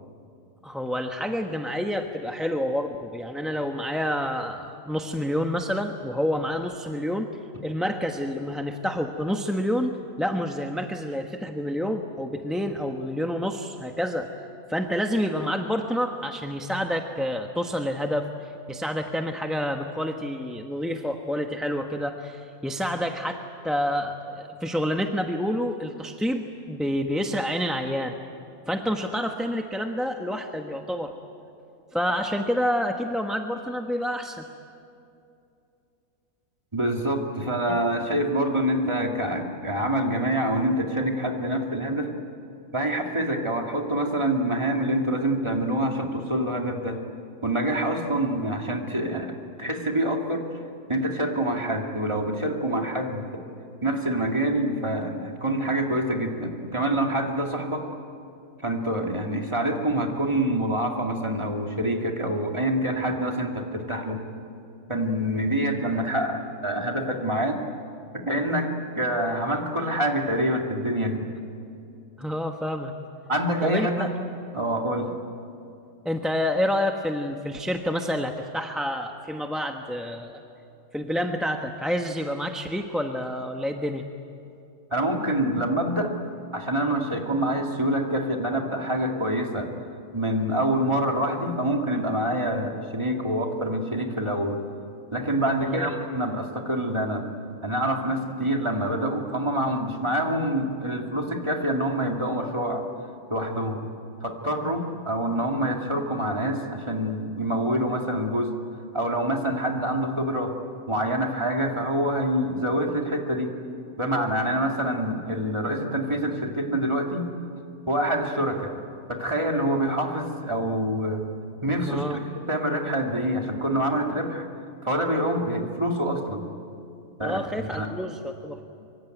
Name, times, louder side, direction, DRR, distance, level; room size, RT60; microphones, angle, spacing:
voice 1, 0.6-7.3 7.6-14.3 14.7-28.1 28.7-31.1 31.9-34.4 37.7-37.8 72.2-72.9 73.6-74.1 76.0-80.4 80.9-84.0 95.6-96.0 121.9-122.2 127.2-128.6, equal, ahead, 3 dB, 1.0 m, -28 dB
voice 2, 36.7-42.1 42.7-47.0 47.4-50.5 50.9-53.4 53.8-57.9 58.6-64.2 64.9-66.3 66.6-67.6 68.1-71.3 73.3-74.1 74.5-75.1 84.9-86.1 86.5-89.7 90.1-94.6 95.1-97.3 97.6-102.9 103.3-103.8 104.2-108.5 108.9-110.6 110.9-113.5 114.0-117.3 117.9-118.7 119.1-121.2 121.6-124.5 124.8-126.5 127.2-127.9, right 1 dB, 20° right, 2 dB, 2.3 m, -26 dB
24.5 x 24.5 x 9.2 m, 2.6 s
omnidirectional pair, 1.5 m